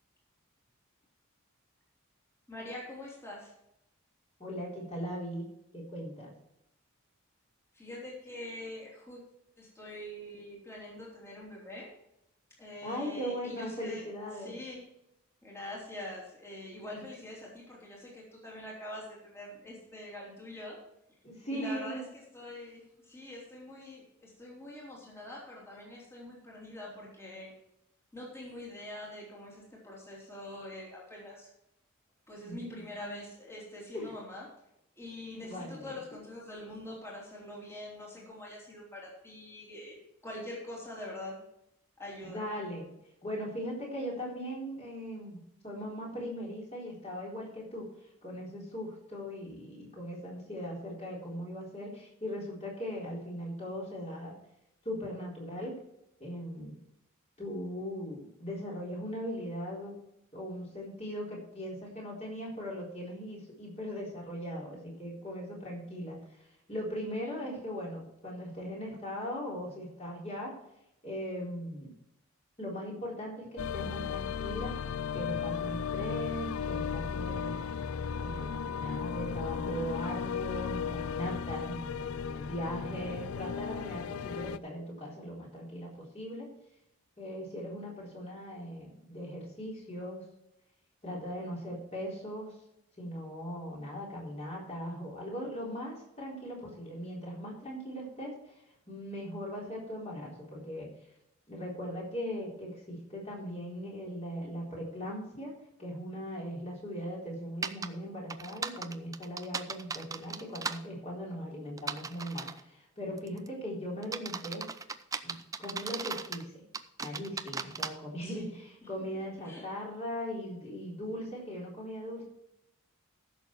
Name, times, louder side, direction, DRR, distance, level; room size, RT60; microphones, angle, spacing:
voice 1, 2.5-3.5 7.7-9.2 9.6-11.9 12.6-14.8 15.4-20.8 21.5-22.0 22.3-27.5 28.1-31.5 32.3-34.5 35.0-40.0 40.2-41.4 42.0-42.4 118.2-118.5 119.0-119.1 119.4-119.7, left 1 dB, 10° left, -4 dB, 3.1 m, -44 dB
voice 2, 4.4-6.3 12.8-14.5 21.2-22.1 32.5-32.9 33.9-34.1 35.4-36.0 42.2-42.9 43.2-47.9 48.2-54.3 54.8-55.7 56.2-56.8 57.4-60.0 60.3-66.2 66.7-70.5 71.0-71.9 72.6-74.7 75.1-77.6 78.2-86.5 87.2-90.3 91.0-92.5 93.0-98.5 98.9-100.9 101.5-105.5 105.8-114.7 115.2-116.6 117.0-122.2, equal, 30° left, -3 dB, 4.0 m, -39 dB
sound 1, 73.6-84.6, left 7 dB, 65° left, 0.4 m, -35 dB
sound 2, 107.6-107.9 108.3-110.8 111.8-112.6 113.2-113.5 114.0-116.4 116.7-117.9, right 5 dB, 15° right, 0.4 m, -37 dB
15.0 x 6.6 x 4.6 m, 0.82 s
head